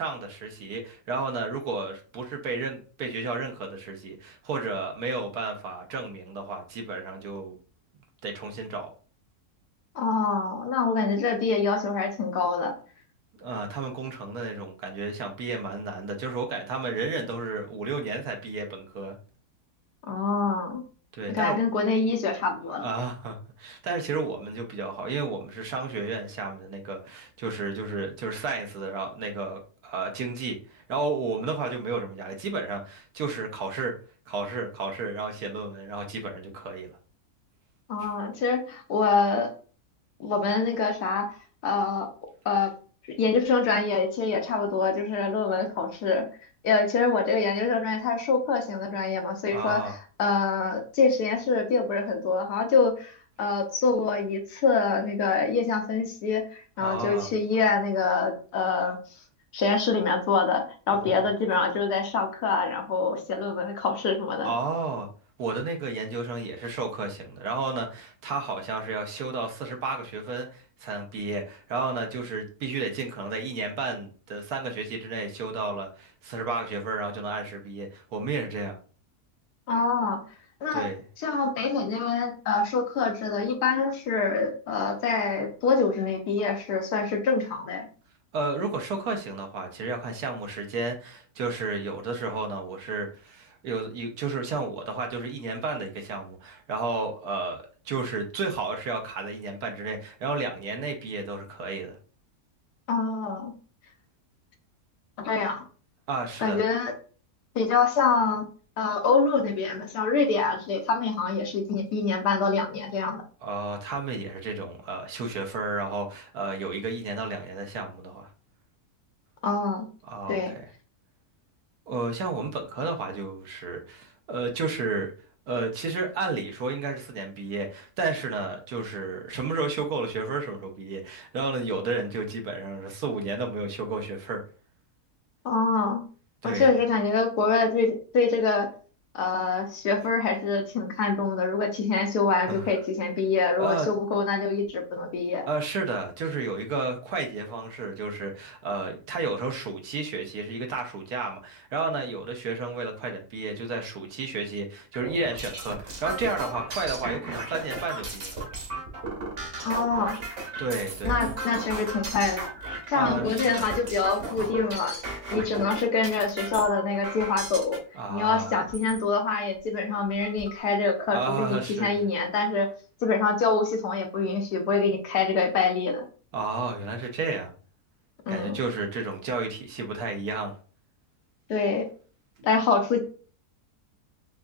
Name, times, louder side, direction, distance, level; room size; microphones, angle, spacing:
voice 1, 0.0-7.6 8.2-8.9 13.3-19.2 21.1-21.6 22.7-33.9 34.3-36.9 38.0-38.1 49.5-50.0 56.8-57.3 60.9-61.2 64.4-65.1 65.4-78.8 80.7-81.0 88.3-102.0 106.1-106.6 113.4-118.3 120.1-120.7 121.9-125.1 125.5-134.4 136.4-136.8 142.5-142.8 143.6-143.9 145.5-158.4 160.6-161.2 162.9-163.7 167.9-168.6 171.1-172.0 176.3-177.5 178.3-180.6, right 3 dB, 75° right, 1.3 m, -32 dB
voice 2, 9.9-12.7 20.1-20.8 21.3-22.9 37.9-39.5 40.2-41.4 41.6-42.1 42.4-42.7 43.1-46.3 46.6-49.9 50.2-53.1 53.4-59.0 59.5-64.5 79.7-80.2 80.6-80.9 81.2-87.9 102.9-103.5 105.2-105.6 106.4-106.9 107.5-108.5 108.8-113.2 119.4-119.9 120.3-120.5 135.4-136.0 136.4-138.7 139.1-145.5 159.6-160.2 161.0-162.5 162.9-164.9 165.3-167.8 168.1-172.7 173.0-176.1 178.3-178.6 181.5-181.9 182.4-183.0, left 4 dB, 85° left, 1.3 m, -25 dB
sound 1, 154.9-167.8 168.5-169.0 169.6-169.7 170.0-170.6, right 2 dB, 50° right, 1.5 m, -35 dB
5.9 x 2.6 x 2.3 m
omnidirectional pair, 1.6 m